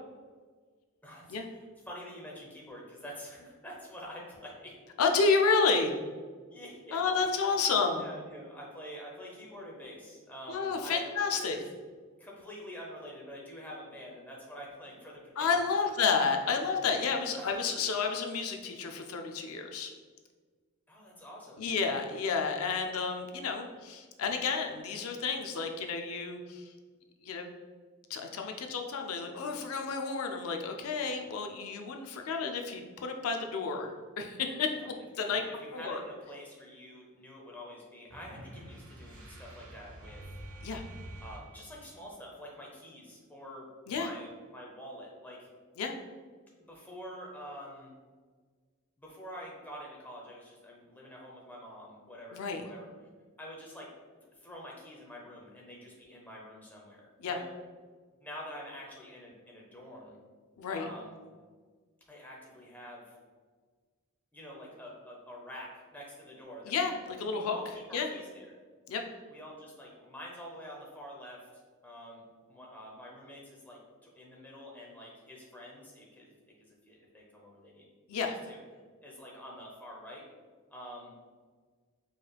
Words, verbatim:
Yeah, it's funny that you mentioned keyboard because that's that's what I play. Oh, do you really? Yeah. Oh, that's awesome. Yeah, yeah, I play I play keyboard and bass. Um, Oh, I this fantastic. is completely unrelated, but I do have a band, and that's what I play for the band. I love that. I love that. Yeah, I was I was so I was a music teacher for thirty-two years. Oh, that's awesome. Yeah, yeah, and, um, you know, and again, these are things like, you know, you you know, t I tell my kids all the time, they're like, "Oh, I forgot my horn." I'm like, "Okay, well, you wouldn't forgot it if you put it by the door Well, if the night if you had it before." in a place where you knew it would always be I had to get used to doing stuff like that with, Yeah, um, just, like, small stuff, like my keys or yeah, my my wallet. Like, yeah, before, um before I got into college, I was just I'm living at home with my mom, whatever, school, right. whatever. I would just, like, th throw my keys in my room, and they'd just be in my room somewhere. Yeah, Now that I'm actually in a in a dorm, right. um, I actively have, you know, like, a a a rack next to the door that we Yeah, like a little we all hook. keep our Yeah, keys there. yep, We all just, like mine's all the way on the far left, um, one uh, my roommate's is, like, t in the middle, and, like, his friends, I 'cause because if y if they come over, they need yeah. keys too, is, like, on the far right. Um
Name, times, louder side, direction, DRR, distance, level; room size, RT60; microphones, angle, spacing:
voice 1, 1.0-4.7 6.5-7.0 8.0-11.0 11.4-11.6 12.2-15.5 15.8-15.9 17.3-17.5 20.9-21.7 34.7-34.9 35.1-40.2 41.2-45.5 46.6-47.9 49.0-52.9 53.4-53.9 54.4-57.4 58.2-60.2 60.7-61.1 62.1-63.2 64.3-66.9 67.3-68.4 69.3-72.2 72.5-76.3 76.6-77.9 78.2-78.6 79.0-80.2 80.7-81.1, equal, 10° left, -3 dB, 0.7 m, -47 dB
voice 2, 5.0-5.9 6.9-8.0 10.5-11.6 15.4-19.9 21.6-26.7 27.2-27.5 28.1-35.5 35.7-36.0 40.6-40.8 43.9-44.1 45.8-45.9 52.3-52.6 57.2-57.4 60.6-60.9 66.6-67.5 67.9-68.1 68.9-69.0 78.1-78.4, left 5 dB, 85° left, 4 dB, 0.4 m, -31 dB
sound 1, 38.1-41.9, right 1 dB, 85° right, 0.8 m, -47 dB
4.7 x 3.1 x 2.3 m, 1.5 s
head